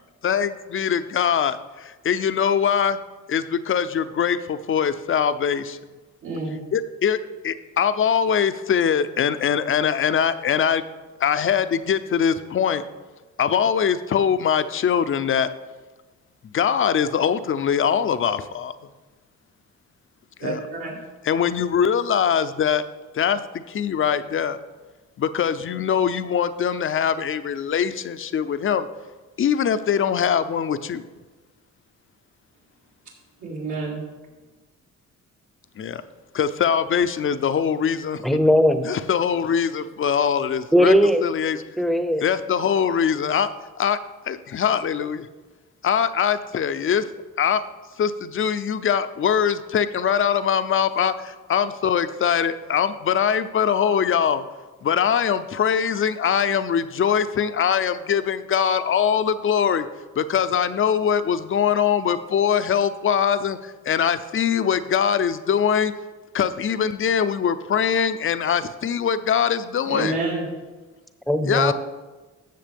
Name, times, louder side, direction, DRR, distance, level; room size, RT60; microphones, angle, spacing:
voice 1, 0.2-3.0 3.3-5.8 6.7-10.8 11.2-12.8 13.4-15.5 16.4-18.7 20.4-20.6 21.3-22.8 23.1-24.6 25.2-28.9 29.4-31.0 35.8-36.0 36.3-38.2 38.8-40.9 41.2-41.6 42.2-43.5 43.8-44.0 44.3-45.3 45.8-47.1 47.4-47.6 48.0-54.4 54.8-59.9 60.2-65.9 66.3-70.1 71.4-71.7, left 8 dB, 45° left, 12 dB, 0.6 m, -22 dB
voice 2, 6.2-6.6 20.4-21.0 33.4-34.0 69.9-70.5, right 3 dB, 75° right, -6 dB, 3.8 m, -28 dB
voice 3, 38.2-38.9 40.7-41.2 41.8-42.2 71.3-71.7, equal, ahead, 8 dB, 0.8 m, -18 dB
15.0 x 6.6 x 3.5 m, 1.2 s
cardioid pair, 90°, 30 cm